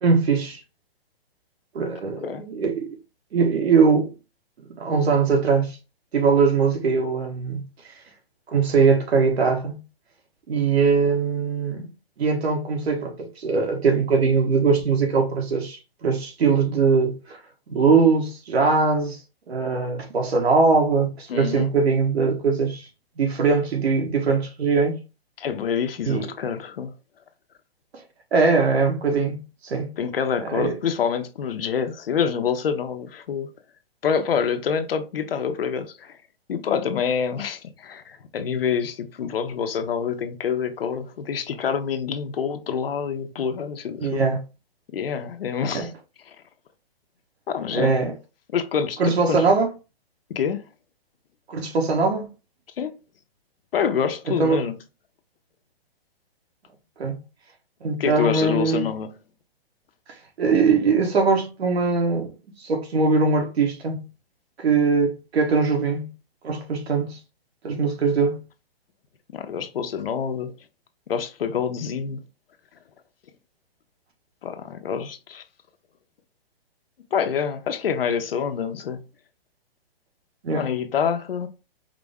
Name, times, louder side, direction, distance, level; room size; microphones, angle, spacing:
voice 1, 0.0-0.6 1.7-3.0 3.3-4.1 4.8-5.8 6.1-7.6 8.5-9.8 10.5-11.9 12.2-17.4 17.7-19.2 19.5-22.9 23.2-25.0 26.1-26.3 28.3-30.0 30.5-30.7 44.0-44.4 45.7-45.9 47.7-48.1 49.0-49.7 51.5-52.3 54.4-54.6 57.0-57.2 57.8-58.9 60.4-62.3 62.6-64.1 64.6-66.1 66.4-67.2 67.6-68.4 80.4-80.7, right 4 dB, 90° right, 1.3 m, -21 dB
voice 2, 21.3-21.7 25.4-26.9 30.0-33.5 34.0-36.2 36.5-44.3 44.9-45.9 46.3-46.4 47.5-48.0 48.5-49.4 50.3-50.6 52.8-53.0 53.7-54.7 58.0-59.1 69.3-70.5 71.1-72.2 74.4-75.4 77.1-79.0 80.5-81.5, left 7 dB, 70° left, 0.8 m, -26 dB
4.9 x 2.1 x 3.4 m
hypercardioid pair, 180°, 30 cm